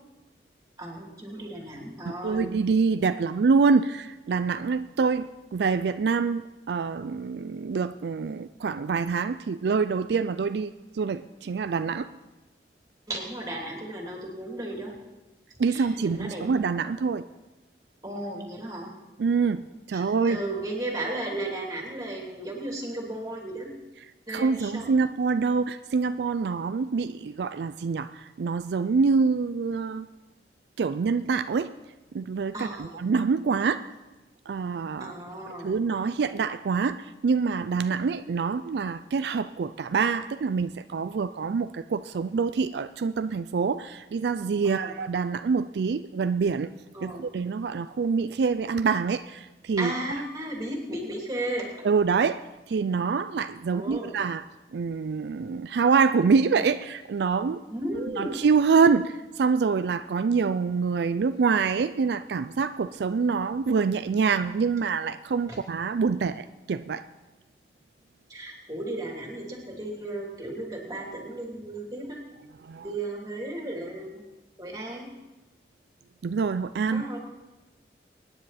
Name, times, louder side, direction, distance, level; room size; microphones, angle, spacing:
voice 1, 0.8-2.5 13.1-14.9 15.7-16.4 18.0-18.9 19.9-23.7 24.3-25.0 32.5-33.0 35.0-35.7 44.6-44.9 46.9-47.2 49.8-51.7 53.7-54.1 57.7-58.4 68.3-72.2 72.8-74.2 74.6-75.1 76.9-77.2, right 1 dB, 20° right, 3.0 m, -34 dB
voice 2, 2.1-12.1 15.6-17.3 19.2-20.4 24.3-30.1 30.8-31.7 32.1-33.9 34.5-35.1 35.5-46.7 47.0-49.9 51.8-54.5 54.7-57.6 58.2-67.1 72.6-72.9 76.2-77.1, right 5 dB, 75° right, 0.4 m, -26 dB
24.0 x 10.0 x 4.2 m
head